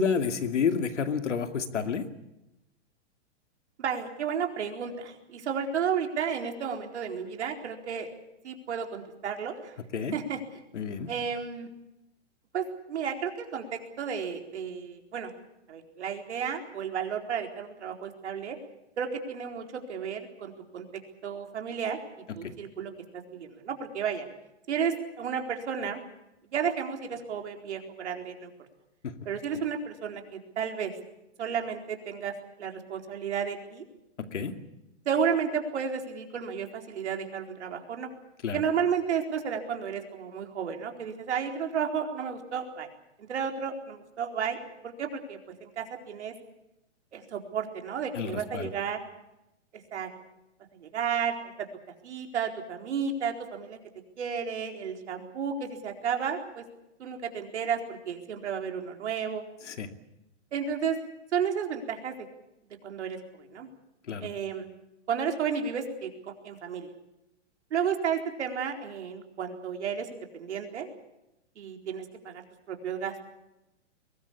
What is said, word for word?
¿A decidir dejar un trabajo estable? Vaya, qué buena pregunta. Y sobre todo ahorita, en este momento de mi vida, creo que sí puedo contestarlo. Okey, muy bien. Em, pues mira, creo que el contexto de de bueno, a ver, la idea o el valor para dejar un trabajo estable, creo que tiene mucho que ver con tu contexto familiar y tu Okey. círculo que estás viviendo, ¿no? Porque vaya, si eres una persona, ya dejemos si eres joven, viejo, grande, no importa. Pero si eres una persona que tal vez solamente tengas la responsabilidad de ti, Okey, seguramente puedes decidir con mayor facilidad dejar un trabajo o no. Que claro. normalmente esto se da cuando eres como muy joven, ¿no? Que dices: "Ay, entré a un trabajo, no me gustó, bye. Entré a otro, no me gustó, bye". ¿Por qué? Porque, pues, en casa tienes el soporte, ¿no? De El que vas a respaldo. llegar exacto, vas a llegar, está tu casita, tu camita, tu familia que te quiere, el champú que si se acaba, pues, tú nunca te enteras porque siempre va a haber uno nuevo. Sí, Entonces, son esas ventajas de de cuando eres joven, ¿no? claro. Em, cuando eres joven y vives, eh, co en familia. Luego está este tema en cuanto ya eres independiente y tienes que pagar tus propios gastos.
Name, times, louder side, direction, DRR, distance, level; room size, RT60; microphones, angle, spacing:
voice 1, 0.0-2.1 9.9-10.2 10.7-11.1 22.4-22.5 29.0-29.1 34.3-34.5 38.4-38.6 48.2-48.7 59.7-59.9 64.1-64.3, left 6 dB, 85° left, 7 dB, 2.5 m, -29 dB
voice 2, 3.8-8.1 8.4-9.8 10.1-10.4 11.1-11.7 12.5-15.3 15.7-18.6 19.0-22.0 22.4-24.2 24.7-26.0 26.5-28.5 29.3-30.9 31.4-33.9 35.1-38.1 38.5-42.9 43.2-44.6 44.8-46.4 47.1-49.0 49.7-50.1 50.8-51.7 52.0-53.8 54.2-56.7 57.0-59.4 60.5-61.0 61.3-62.3 62.7-63.7 64.2-64.7 65.1-66.9 67.7-70.9 71.6-73.2, right 7 dB, 70° right, 3 dB, 4.4 m, -32 dB
23.0 x 20.0 x 8.5 m, 0.89 s
hypercardioid pair, 145°, 35 cm